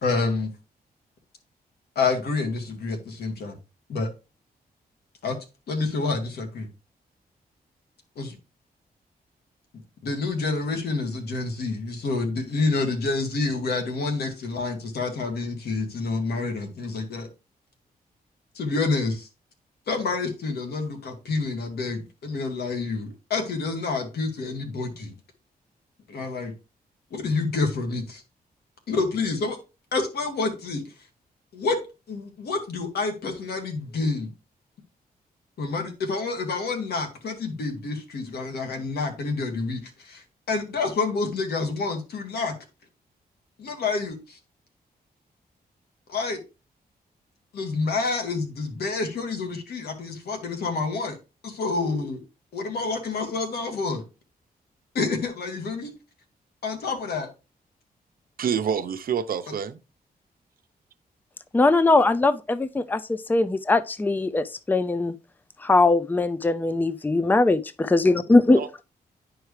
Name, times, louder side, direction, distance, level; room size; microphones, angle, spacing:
voice 1, 0.0-0.5 2.0-3.6 3.9-4.1 5.2-5.3 5.7-6.7 8.2-8.4 10.0-17.3 18.5-19.3 19.9-25.1 26.1-26.5 27.1-28.2 28.9-29.6 29.9-30.8 31.5-31.8 32.1-34.3 35.6-42.5 43.6-44.4 46.1-46.4 47.5-51.2 51.4-52.2 52.5-54.0 54.9-55.9 56.6-57.3, left 3 dB, 85° left, 2.0 m, -28 dB
voice 2, 58.4-59.8 68.6-68.8, right 7 dB, 65° right, 0.7 m, -27 dB
voice 3, 61.5-65.2 65.6-68.6, left 2 dB, 10° left, 0.4 m, -21 dB
10.0 x 4.7 x 3.2 m
cardioid pair, 100°, 16 cm